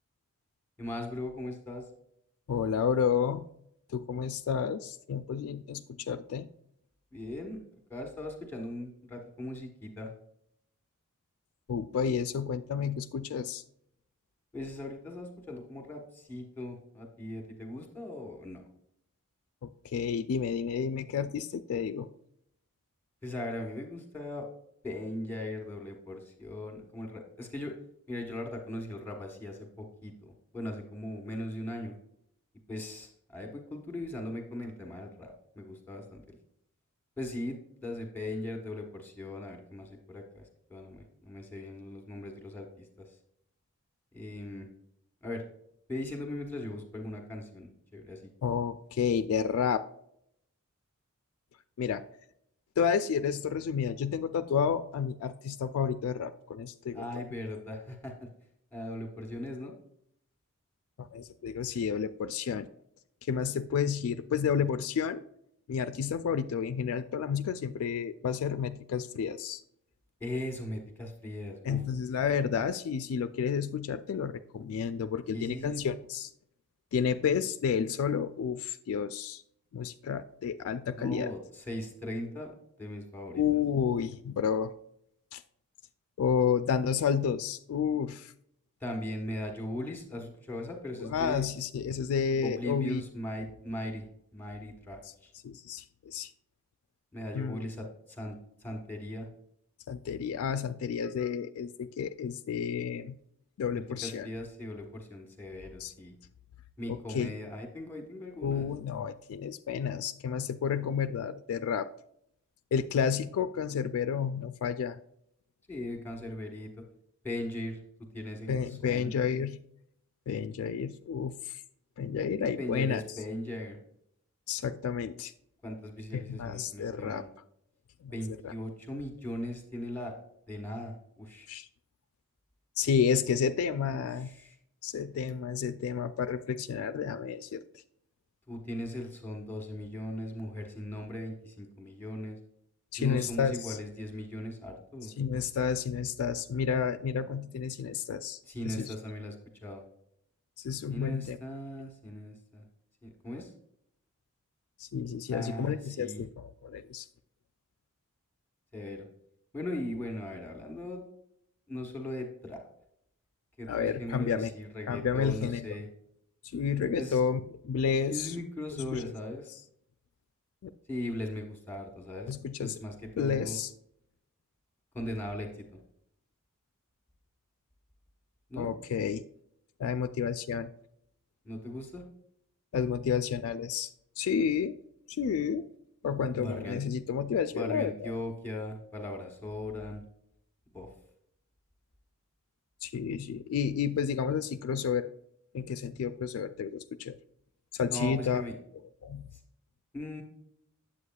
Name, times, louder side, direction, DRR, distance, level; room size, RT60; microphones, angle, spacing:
voice 1, 0.8-1.8 7.1-7.6 7.9-10.1 14.5-18.6 23.2-24.5 24.8-27.7 28.1-32.0 32.7-36.4 37.2-40.4 40.7-43.1 44.1-44.7 45.2-45.4 45.9-48.3 56.9-58.1 58.7-59.7 70.2-71.8 75.3-75.8 80.9-83.4 88.8-91.4 92.4-94.0 94.3-95.3 97.1-99.3 103.7-106.1 106.8-108.7 115.7-116.7 117.2-117.8 118.1-119.1 122.6-123.8 125.6-127.3 128.1-130.1 130.5-131.5 133.9-134.5 138.5-142.4 143.0-145.1 148.5-149.4 149.6-149.8 150.9-152.6 153.0-153.5 155.3-156.2 158.7-159.1 159.5-161.0 161.7-162.6 163.6-165.9 167.0-167.2 168.1-169.5 170.9-173.6 174.9-175.7 178.5-178.7 181.4-182.0 186.3-186.8 187.5-190.0 190.7-190.9 197.9-198.6 199.9-200.2, left 1 dB, 10° left, 2 dB, 1.2 m, -39 dB
voice 2, 2.5-3.5 3.9-6.5 11.7-13.6 19.6-22.1 48.4-49.9 51.8-52.0 52.8-57.1 61.0-62.7 63.3-65.2 65.7-69.6 71.6-76.3 76.9-79.4 79.7-81.3 83.3-84.7 85.3-85.4 86.2-88.3 91.0-93.0 95.4-96.3 97.3-97.6 99.9-103.2 103.6-104.3 105.8-105.9 106.9-107.3 108.4-111.9 112.7-115.0 118.5-119.6 120.3-121.6 122.0-123.0 124.5-125.3 126.1-127.2 128.0-128.1 128.4-128.5 131.5-131.7 132.8-134.3 134.8-137.6 142.9-143.8 145.2-148.4 148.7-148.9 150.6-151.4 154.8-157.1 163.7-164.5 164.9-165.6 166.5-168.3 168.7-169.0 169.5-169.6 170.6-170.7 172.3-172.8 173.2-173.7 178.6-179.2 179.8-180.7 182.7-183.9 184.2-184.8 185.1-185.7 186.0-188.1 192.8-195.1 195.5-197.2 197.7-198.4 199.0-199.3, left 7 dB, 70° left, 11 dB, 0.3 m, -31 dB
8.1 x 7.8 x 2.3 m, 0.73 s
head